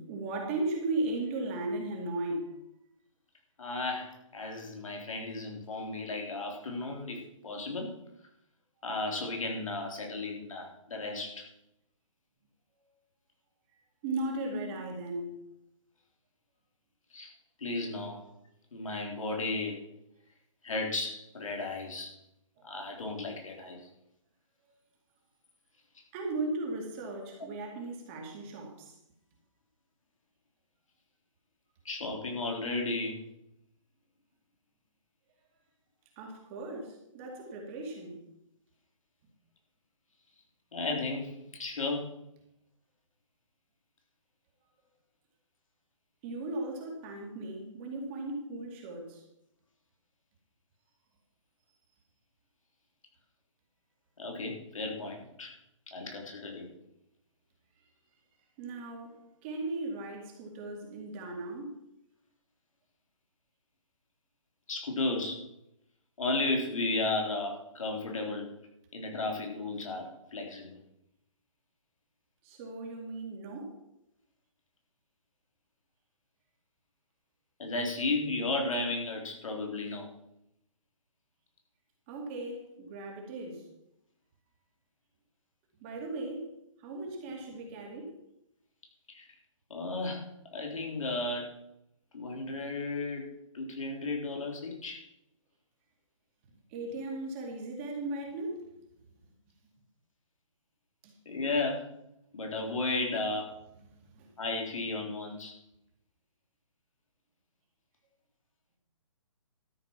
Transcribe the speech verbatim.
What time should we aim to land in Hanoi? Uh, as my friend has informed me, like afternoon if possible, uh, so we can uh, settle in uh, the rest. Not a red eye then. Please no, my body hurts red eyes. I don't like red eyes. I'm going to research Japanese fashion shops. Shopping already. Of course, that's a preparation. I think sure. You'll also thank me when you find cool shirts. Okay, fair point. I'll consider it. Now, can we ride scooters in Dana? Scooters only if we are uh, comfortable in the traffic rules are flexible. So you mean no? As I see you're driving, it's probably no. Okay, grab it is. By the way, how much cash should we carry? Uh, I think uh, two hundred to three hundred dollars each. A T Ms are easy there in Vietnam? Yeah, but avoid uh, I three on ones.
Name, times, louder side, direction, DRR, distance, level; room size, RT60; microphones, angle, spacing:
voice 1, 0.1-2.5 14.0-15.3 26.1-28.9 36.2-38.2 46.2-49.2 58.6-61.7 72.4-73.7 82.1-83.6 85.8-86.5 86.8-88.1 96.7-98.6 101.0-101.1 104.2-104.3, right 2 dB, 25° right, 1 dB, 2.4 m, -37 dB
voice 2, 3.6-7.9 8.8-11.5 14.5-14.6 17.1-17.3 17.6-18.2 18.7-19.8 20.6-22.1 22.6-23.8 31.9-33.2 40.7-41.3 41.6-42.1 54.2-55.5 55.9-56.7 64.7-65.4 66.2-68.5 68.9-70.8 77.6-80.1 89.1-89.2 89.7-90.3 90.5-91.5 92.1-95.0 101.3-101.8 102.3-103.5 104.4-105.6, left 2 dB, 75° left, 1 dB, 3.7 m, -34 dB
13.0 x 7.3 x 5.9 m, 0.81 s
hypercardioid pair, 165°, 17 cm